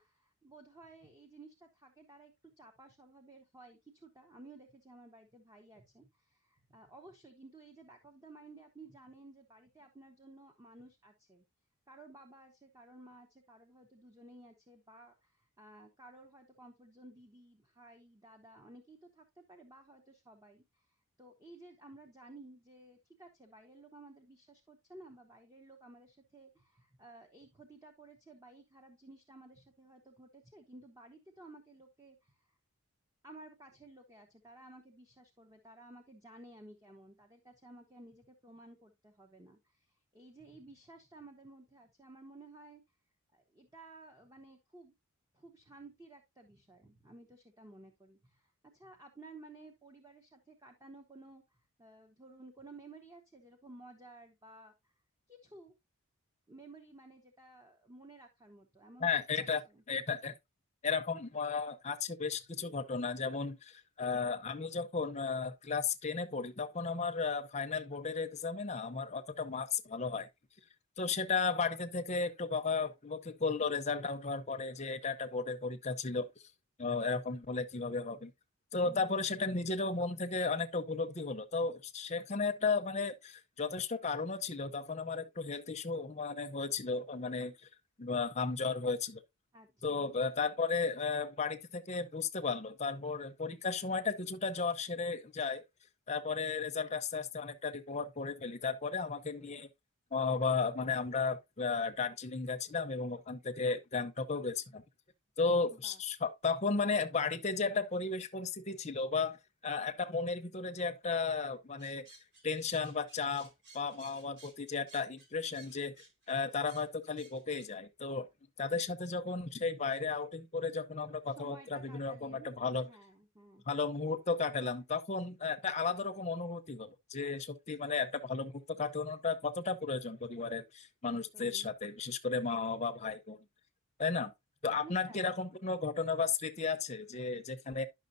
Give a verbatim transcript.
বোধহয় এই জিনিসটা থাকে, তারা একটু চাপা স্বভাবের হয় কিছুটা, আমিও দেখেছি আমার বাড়িতে ভাই আছে। অবশ্যই, কিন্তু এই যে ব্যাক অফ দ্য মাইন্ডে আপনি জানেন যে বাড়িতে আপনার জন্য মানুষ আছে, কারোর বাবা আছে, কারোর মা আছে, কারোর হয়তো দুজনেই আছে, বা কারোর হয়তো কমফোর্ট জোন দিদি, ভাই, দাদা, অনেকেই তো থাকতে পারে, বা হয়তো সবাই। তো এই যে আমরা জানি যে ঠিক আছে বাইরের লোক আমাদের বিশ্বাস করছে না, বা বাইরের লোক আমাদের সাথে এই ক্ষতিটা করেছে, বা এই খারাপ জিনিসটা আমাদের সাথে হয়তো ঘটেছে, কিন্তু বাড়িতে তো আমাকে লোকে, আমার কাছের লোকে আছে, তারা আমাকে বিশ্বাস করবে, তারা আমাকে জানে আমি কেমন, তাদের কাছে আমাকে আর নিজেকে প্রমাণ করতে হবে না। এই যে এই বিশ্বাসটা আমাদের মধ্যে আছে, আমার মনে হয় এটা মানে খুব খুব শান্তির একটা বিষয়, আমি তো সেটা মনে করি। আচ্ছা, আপনার মানে পরিবারের সাথে কাটানো কোনো ধরুন কোনো মেমোরি আছে যেরকম মজার, বা কিছু মেমোরি মানে যেটা মনে রাখার মতো? এমন হ্যাঁ, এটা এটা এরকম আছে বেশ কিছু ঘটনা। যেমন আমি যখন ক্লাস টেনে পড়ি তখন আমার ফাইনাল বোর্ডের এক্সামে না আমার অতটা মার্কস ভালো হয়। তো সেটা বাড়িতে থেকে একটু বকাবকি করলো রেজাল্ট আউট হওয়ার পরে, যে এটা একটা বোর্ডের পরীক্ষা ছিল, এরকম হলে কিভাবে হবে। তো তারপরে সেটা নিজেরও মন থেকে অনেকটা উপলব্ধি হলো। তো সেখানে একটা মানে যথেষ্ট কারণও ছিল, তখন আমার একটু হেলথ ইস্যু মানে হয়েছিল, মানে হাম জ্বর হয়েছিল। তো তারপরে বাড়িতে থেকে বুঝতে পারলো, তারপর পরীক্ষার সময়টা কিছুটা জ্বর সেরে যায়, তারপরে রেজাল্ট আস্তে আস্তে অনেকটা রিকভার করে ফেলি। তারপরে আমাকে নিয়ে বা মানে আমরা দার্জিলিং গেছিলাম এবং ওখান থেকে গ্যাংটকেও গেছিলাম। তো তখন মানে বাড়িতে যে একটা পরিবেশ পরিস্থিতি ছিল, বা একটা মনের ভিতরে যে একটা মানে টেনশন বা চাপ, বা মা বাবার প্রতি যে একটা ইমপ্রেশন যে তারা হয়তো খালি বকেই যায়, তো তাদের সাথে যখন সেই বাইরে আউটিং করে যখন আমরা কথাবার্তা বিভিন্ন রকম একটা ভালো ভালো মুহূর্ত কাটালাম, তখন একটা আলাদা রকম অনুভূতি হলো যে সত্যি মানে একটা ভালো মুহূর্ত কাটানোটা কতটা প্রয়োজন পরিবারের মানুষদের সাথে, বিশেষ করে মা বাবা, ভাই বোন, তাই না? তো আপনার কি এরকম কোনো ঘটনা বা স্মৃতি আছে যে যেখানে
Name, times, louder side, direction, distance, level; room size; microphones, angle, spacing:
voice 1, 0.0-11.4 11.9-32.6 33.2-42.8 43.3-44.9 45.3-54.9 55.3-55.7 56.5-59.8 78.8-79.2 89.5-90.1 105.7-106.0 121.3-122.5 122.8-123.6 131.1-131.7 134.7-135.3, right 2 dB, 15° right, 0.8 m, -55 dB
voice 2, 59.0-59.6 59.9-60.3 60.8-70.3 71.0-76.3 76.8-78.3 78.7-87.5 88.0-89.2 89.8-95.6 96.1-99.7 100.1-104.8 105.4-109.4 109.6-112.1 112.4-115.9 116.3-118.3 118.6-122.9 123.7-133.4 134.0-134.3 134.6-137.8, left 4 dB, 30° left, 0.7 m, -34 dB
sound 1, 111.8-117.7, right 4 dB, 50° right, 2.7 m, -58 dB
10.5 x 6.0 x 2.6 m
head